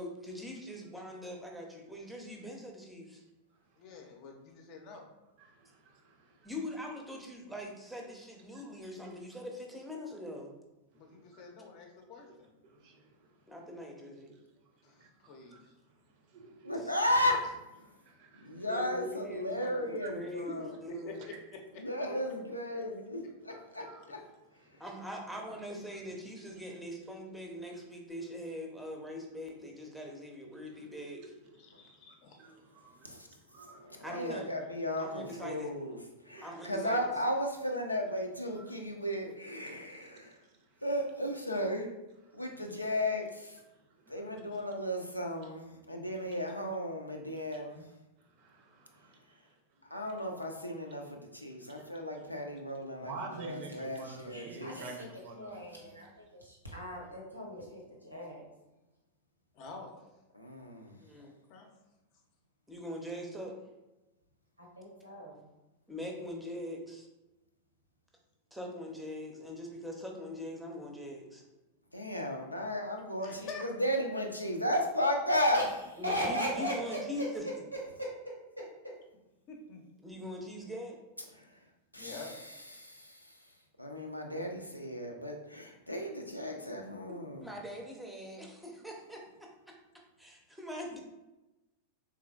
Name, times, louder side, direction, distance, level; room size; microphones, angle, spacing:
voice 1, 0.0-3.2 6.4-10.6 13.5-14.4 16.7-17.0 18.7-21.3 24.8-31.3 34.0-34.6 35.0-35.7 36.4-37.1 60.8-61.3 62.7-63.6 65.9-67.1 68.5-71.4 76.0-77.5 80.0-81.0 87.1-89.8 90.2-91.0, left 1 dB, 5° right, 0.6 m, -42 dB
voice 2, 3.8-5.1 10.9-12.5 14.8-15.6 20.5-20.6 20.9-21.6 24.1-24.2 25.7-25.8 31.6-32.4 59.5-59.9 61.2-61.7 73.2-73.7 79.5-79.8 80.1-80.2 82.0-82.3, left 4 dB, 45° left, 0.6 m, -47 dB
voice 3, 5.4-6.5 9.0-9.1 10.9-11.4 12.6-13.3 15.0-15.6 16.3-16.9 18.0-18.6 20.0-20.1 23.5-24.1 27.7-27.8 31.2-31.3 31.7-33.2 33.5-34.0 36.3-36.4 39.2-39.3 40.1-40.2 44.1-44.4 47.5-47.6 48.4-49.4 51.7-51.9 53.0-56.0, right 3 dB, 45° right, 0.6 m, -49 dB
voice 4, 16.6-17.4 17.8-17.9 18.4-20.7 21.8-24.2 33.0-33.3 33.6-36.0 36.2-40.4 40.8-41.9 42.3-43.6 44.1-47.8 49.9-54.8 60.3-61.0 71.9-75.6 81.4-81.5 81.9-82.3 82.7-83.4 83.8-87.5, left 1 dB, 85° left, 0.4 m, -35 dB
voice 5, 54.3-55.1 55.3-58.4 64.6-65.4 75.5-75.7 76.0-77.2 78.0-78.1 78.8-78.9, equal, 90° right, 0.9 m, -38 dB
3.6 x 3.1 x 2.3 m
figure-of-eight pair, 90°, 0 cm